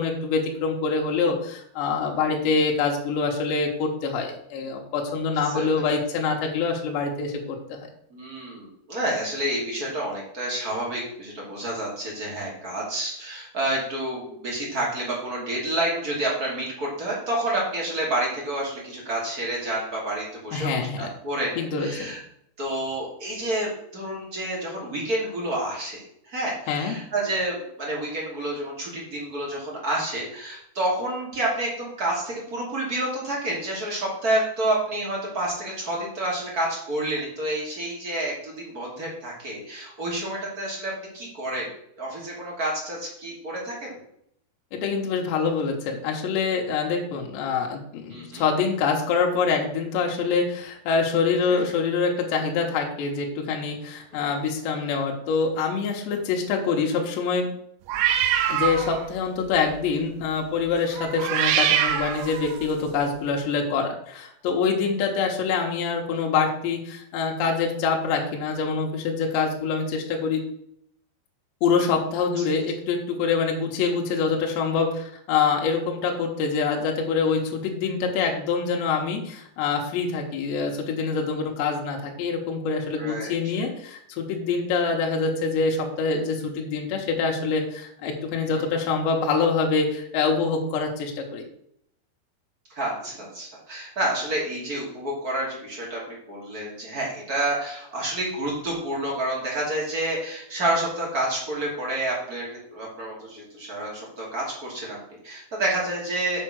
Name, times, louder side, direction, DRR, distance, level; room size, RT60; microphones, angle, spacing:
voice 1, 0.0-7.9 20.5-21.1 21.6-22.1 26.7-26.9 44.7-57.5 58.5-70.4 71.6-91.4, left 5 dB, 75° left, 0 dB, 3.4 m, -25 dB
voice 2, 5.5-6.0 8.1-22.2 22.6-41.7 42.0-44.0 48.1-48.4 51.5-51.6 54.1-54.4 83.0-83.7 88.5-88.8 92.7-106.4, right 1 dB, 25° right, -4 dB, 2.2 m, -29 dB
sound 1, 57.9-59.1 59.5-59.8 60.9-62.8, right 9 dB, 80° right, 3.0 m, -24 dB
7.1 x 5.8 x 6.4 m, 0.72 s
omnidirectional pair, 5.3 m